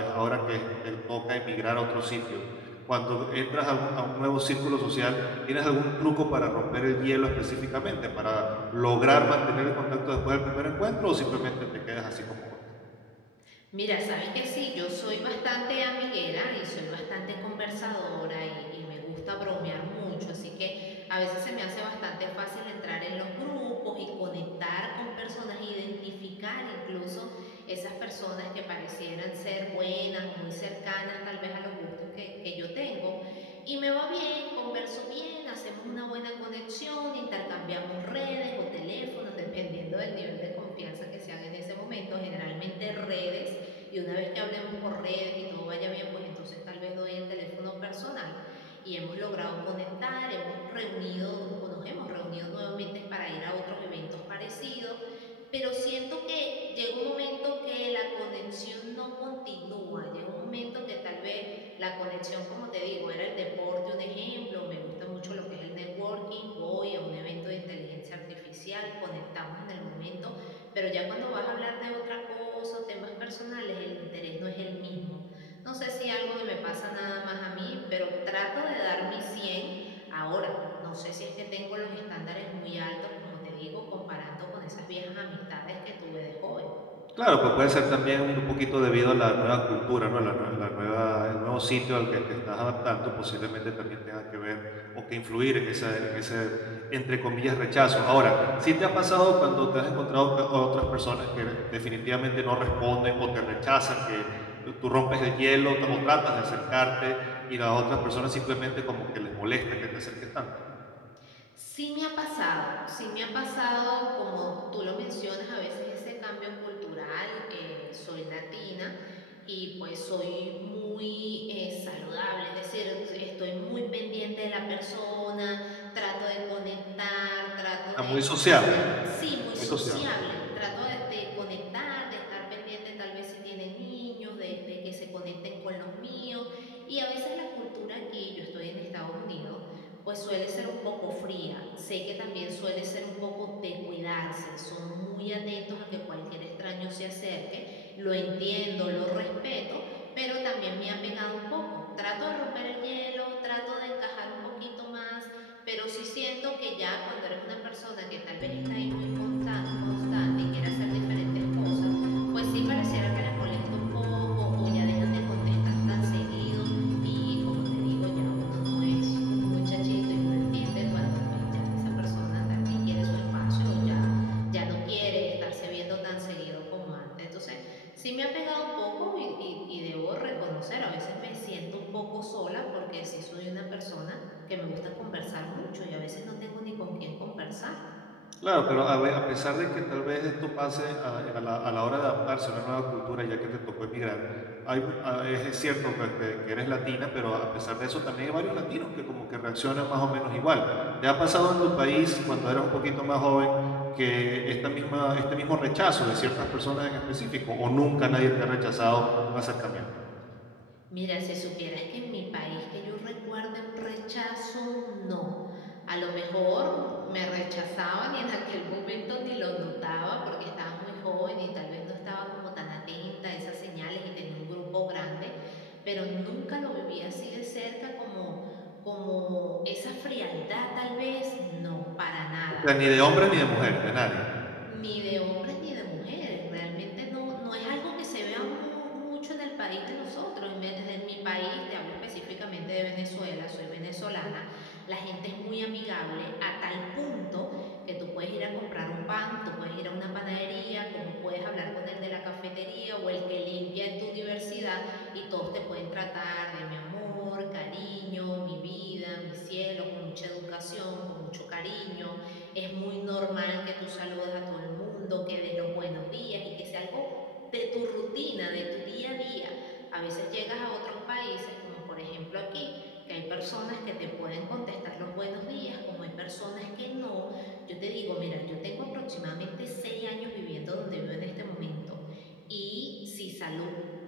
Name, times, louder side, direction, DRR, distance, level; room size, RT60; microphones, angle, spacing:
voice 1, 0.0-2.4 2.9-5.2 5.5-8.4 8.7-11.5 11.9-12.5 87.2-94.6 95.1-96.5 96.9-104.2 104.6-107.1 107.5-109.6 109.9-110.5 128.0-128.7 129.7-130.0 188.4-193.4 193.8-194.2 194.6-200.6 201.0-203.5 204.0-209.8 232.6-234.2, equal, 5° right, -2 dB, 2.3 m, -27 dB
voice 2, 13.5-31.9 32.2-61.4 61.8-80.5 80.8-86.7 111.2-128.8 129.1-184.2 184.5-187.7 210.9-232.7 234.7-267.0 267.4-283.7, left 1 dB, 60° left, -1 dB, 3.2 m, -35 dB
sound 1, 158.4-174.4, right 1 dB, 65° right, 3.1 m, -29 dB
29.5 x 12.0 x 9.8 m, 2.7 s
head